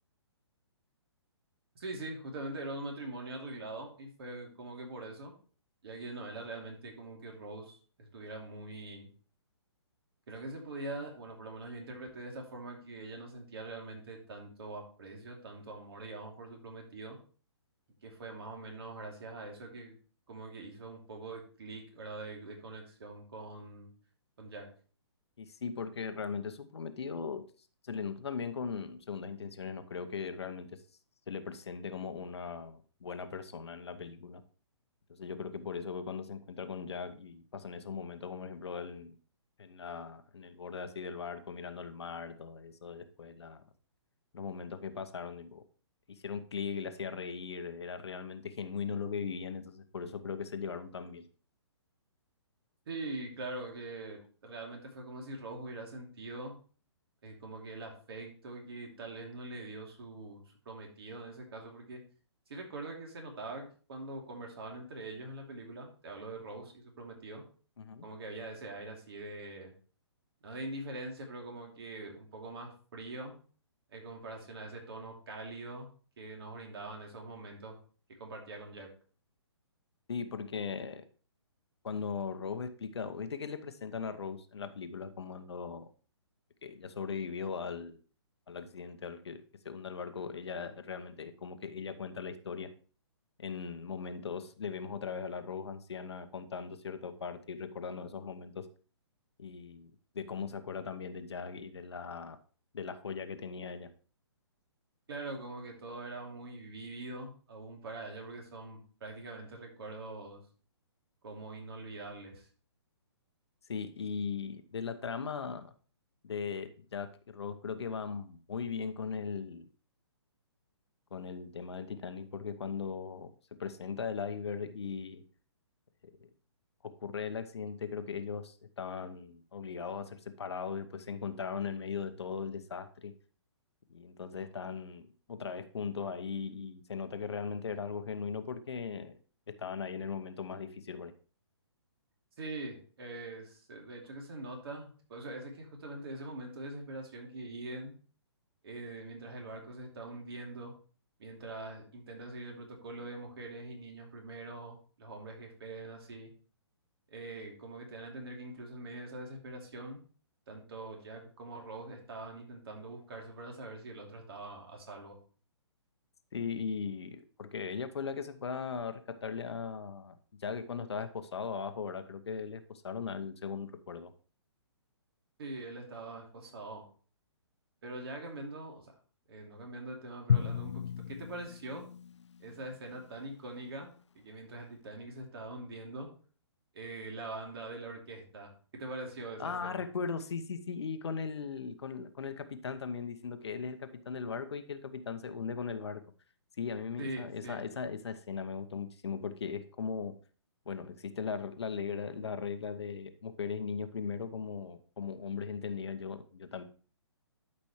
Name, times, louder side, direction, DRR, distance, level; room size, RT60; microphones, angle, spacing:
voice 1, 1.7-5.3 5.8-9.1 10.3-17.2 18.0-20.0 20.3-23.9 24.4-24.7 52.9-56.6 57.2-62.0 62.5-67.4 68.0-69.7 70.4-73.3 73.9-75.9 76.2-77.8 78.2-78.9 105.1-110.4 111.2-112.5 142.4-147.9 148.6-150.7 151.2-156.3 157.1-160.0 160.5-165.2 175.4-176.8 177.8-178.9 179.3-181.8 182.4-186.1 186.7-189.8 197.0-197.6, right 2 dB, 60° right, 2 dB, 2.7 m, -43 dB
voice 2, 25.4-27.4 27.8-30.8 31.3-34.4 35.1-39.2 39.6-43.6 44.3-45.6 46.2-51.2 67.8-68.1 80.1-81.0 81.8-85.9 86.6-88.0 88.5-92.7 93.4-98.7 99.4-102.4 102.7-103.9 113.7-115.7 116.2-119.7 121.1-123.3 123.6-125.2 126.8-133.1 133.9-135.0 135.3-139.2 139.5-141.1 166.3-174.1 189.4-196.0 196.6-200.1 200.7-206.6, left 6 dB, 70° left, 10 dB, 0.9 m, -38 dB
Drum, 180.3-183.2, left 7 dB, 85° left, 0.4 m, -34 dB
12.0 x 5.2 x 3.1 m, 0.40 s
figure-of-eight pair, 130°, 15 cm